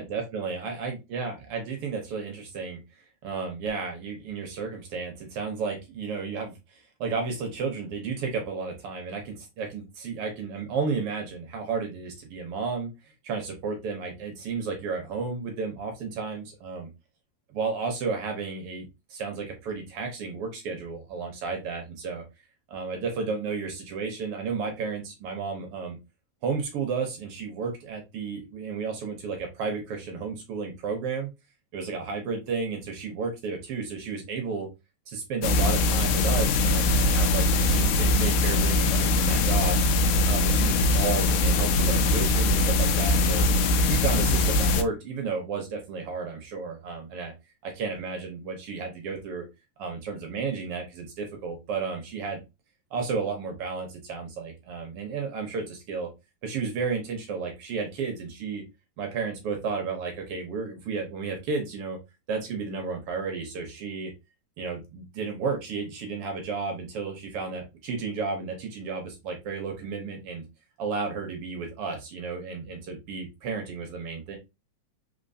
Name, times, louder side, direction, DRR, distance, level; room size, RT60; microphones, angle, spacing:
voice 1, 0.0-2.8 3.2-16.9 17.5-22.2 22.7-26.0 26.4-31.3 31.7-34.7 35.1-43.5 43.8-47.3 47.6-49.4 49.8-52.4 52.9-56.1 56.4-58.6 59.0-62.0 62.3-64.1 64.6-70.4 70.8-74.4, right 5 dB, 65° right, 3 dB, 1.5 m, -32 dB
sound 1, 35.4-44.8, left 2 dB, 85° left, 2.0 m, -22 dB
4.4 x 3.7 x 2.6 m, 0.25 s
omnidirectional pair, 3.5 m